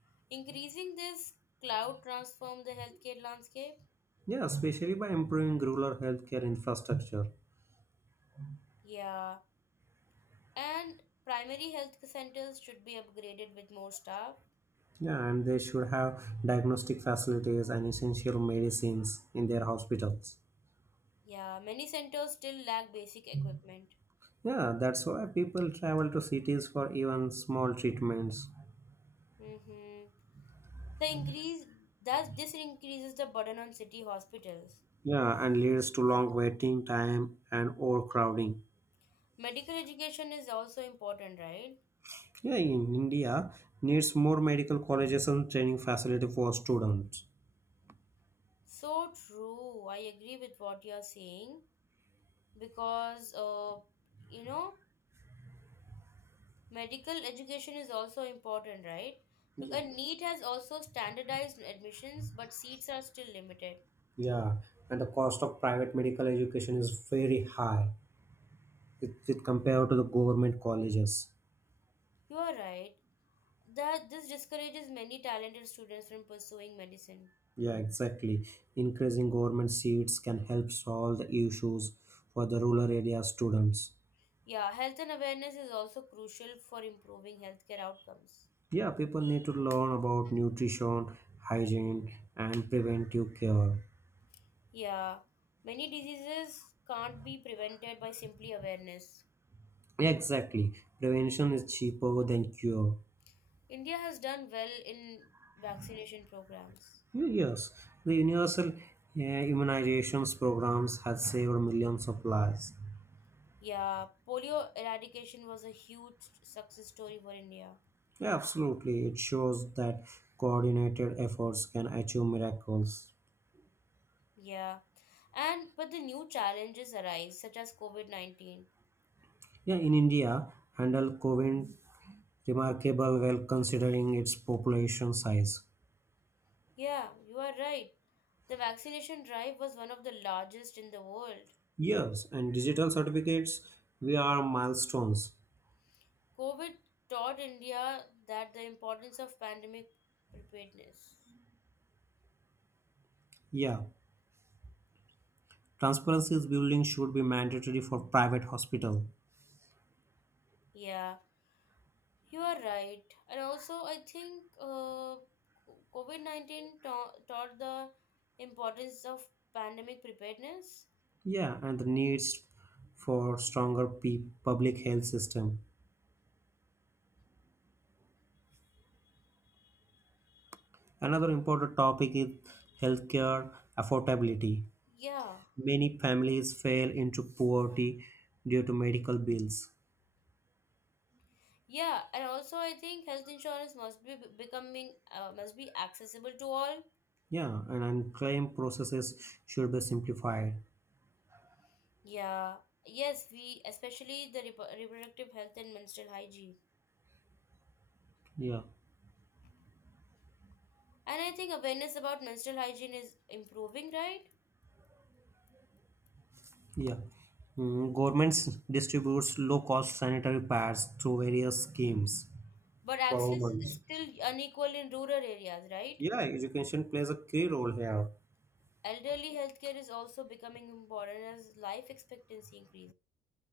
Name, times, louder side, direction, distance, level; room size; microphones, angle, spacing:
voice 1, 0.3-1.3 1.6-3.8 8.8-9.4 10.6-11.0 11.3-14.4 21.3-23.9 29.4-30.1 31.0-34.8 39.4-41.8 48.7-51.6 52.6-53.8 54.3-54.8 56.7-59.2 59.6-63.8 72.3-72.9 73.7-77.3 84.5-88.4 94.7-95.2 95.6-99.2 103.7-105.3 105.6-107.0 113.6-116.1 116.4-117.8 124.4-128.7 136.8-137.9 138.5-141.5 146.4-146.8 147.1-149.9 150.3-151.1 160.7-161.2 162.3-165.2 165.7-167.9 168.4-169.2 169.5-170.8 180.5-180.6 182.7-182.9 185.0-185.5 191.7-196.8 202.0-206.6 211.1-214.3 222.8-226.0 228.8-232.9, left 11 dB, 70° left, 0.8 m, -40 dB
voice 2, 4.3-7.3 8.4-8.6 15.0-20.3 23.3-23.6 24.4-28.6 30.4-30.5 31.2-31.3 35.0-38.6 42.0-47.2 55.4-55.5 59.6-59.8 62.2-62.3 64.2-64.6 64.9-67.9 69.0-71.3 77.6-83.9 88.7-93.8 100.0-103.0 105.8-105.9 107.1-112.8 118.2-123.1 129.7-131.8 132.0-132.2 132.5-135.6 141.8-145.3 153.5-153.9 155.8-159.1 171.2-172.4 173.0-175.6 181.0-184.7 185.6-189.7 197.3-200.6 208.4-208.7 216.8-217.1 217.6-222.4 223.1-223.8 226.0-228.1, right 3 dB, 15° right, 0.4 m, -32 dB
5.7 x 5.7 x 3.1 m
cardioid pair, 110°, 17 cm